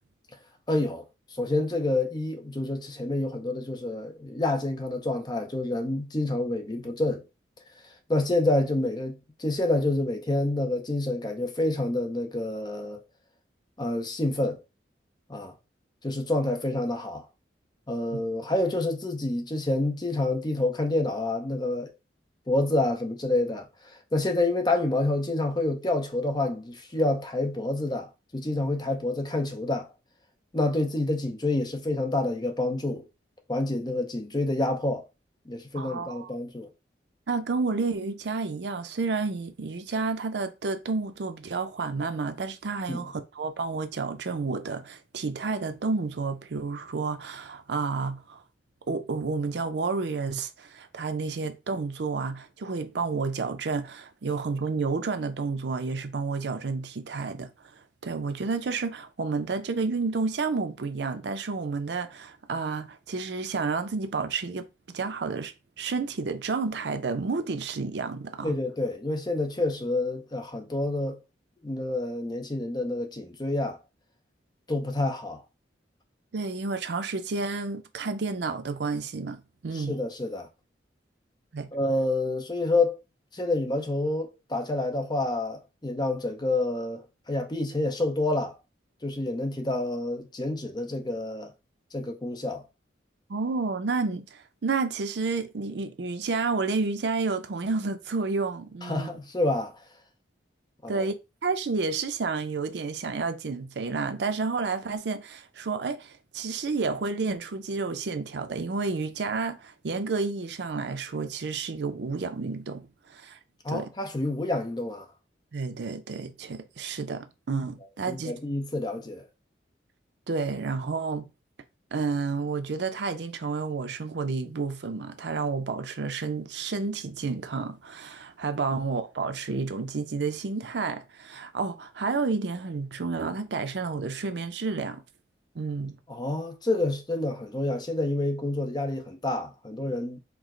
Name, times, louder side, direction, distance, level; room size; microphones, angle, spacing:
voice 1, 0.7-1.0 1.4-7.2 8.1-13.0 13.8-14.6 15.3-15.5 16.0-17.2 17.9-21.9 22.5-29.9 30.5-33.0 33.5-35.0 35.5-36.7 42.9-43.0 68.4-71.2 71.6-73.8 74.7-75.4 79.7-80.5 81.7-83.0 83.3-88.5 89.0-91.5 91.9-92.6 98.8-99.7 100.8-101.1 113.6-115.1 118.1-119.2 136.1-140.2, left 2 dB, 25° left, 0.6 m, -28 dB
voice 2, 35.7-36.3 37.3-48.4 48.9-57.5 58.0-64.6 64.9-68.6 76.3-80.0 81.5-81.7 93.3-99.2 100.9-101.2 101.4-113.4 113.7-113.9 115.5-118.3 120.3-121.2 121.9-135.0 135.5-136.0, right 4 dB, 70° right, 0.5 m, -30 dB
4.6 x 2.1 x 3.7 m
head